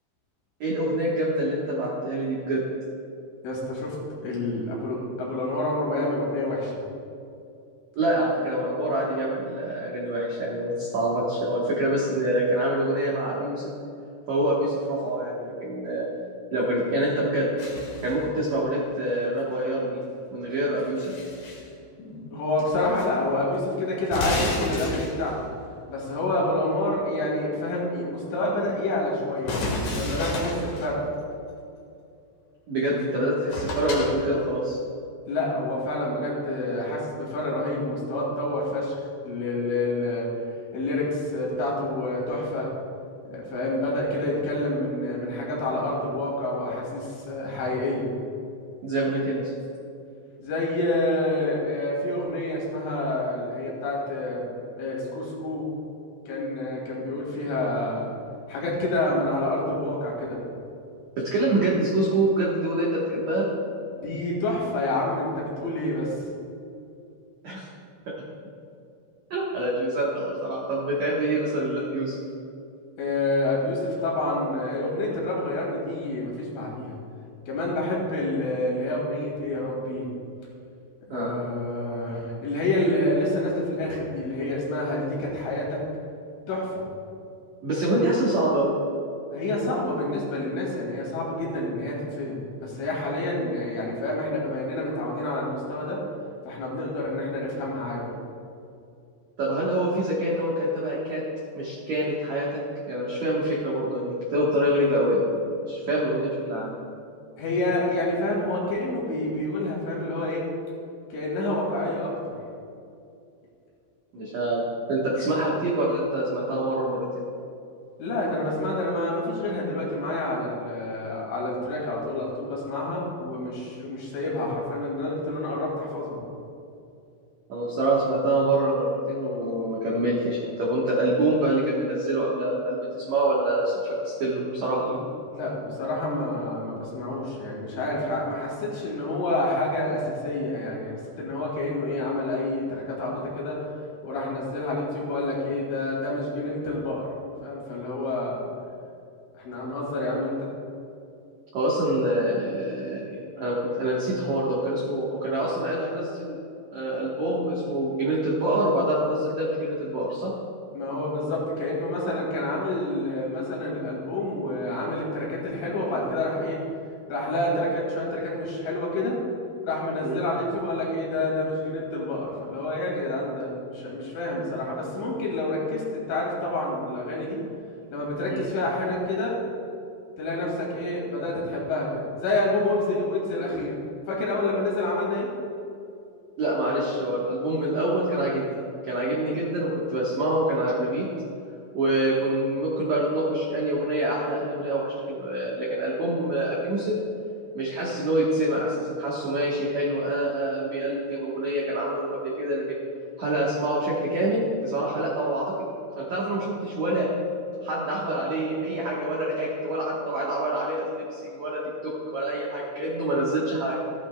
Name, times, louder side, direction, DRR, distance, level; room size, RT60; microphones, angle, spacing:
voice 1, 0.6-2.6 7.9-13.6 14.3-16.1 16.5-17.5 18.0-20.0 20.3-21.1 32.7-34.8 48.8-49.5 61.2-63.5 67.4-67.7 69.3-72.1 81.1-81.3 87.6-88.7 99.4-101.2 101.5-102.5 102.8-105.4 105.7-106.7 114.1-114.6 114.9-117.2 127.5-133.7 134.0-134.9 151.5-156.3 156.7-160.3 170.0-170.2 178.3-178.4 186.4-188.6 188.9-191.1 191.7-197.0 197.5-202.8 203.2-205.5 205.9-207.1 207.6-210.8 211.1-213.8, right 1 dB, 75° right, -5 dB, 1.6 m, -26 dB
voice 2, 3.4-4.0 4.2-6.7 22.0-25.5 25.9-31.0 35.3-40.3 40.7-42.7 43.3-48.1 50.4-54.5 54.8-55.7 56.3-58.1 58.5-60.4 63.9-66.3 73.0-77.0 77.5-80.1 81.0-85.8 86.5-86.9 89.3-96.0 96.5-98.1 107.4-110.4 111.1-112.3 118.0-126.2 134.9-135.0 135.3-143.7 144.0-147.1 147.4-148.4 149.4-150.5 160.7-166.6 167.1-169.2 169.6-177.4 177.9-179.4 180.2-183.8 184.1-185.3, left 2 dB, 80° left, -4 dB, 4.9 m, -28 dB
sound 1, 17.6-18.2 20.6-21.7 22.6-23.1 23.3-23.4 24.0-25.4 29.4-30.9 33.0-33.1 33.5-34.1, left 2 dB, 60° left, 2.0 m, -31 dB
15.0 x 11.0 x 2.3 m, 2.5 s
omnidirectional pair, 5.5 m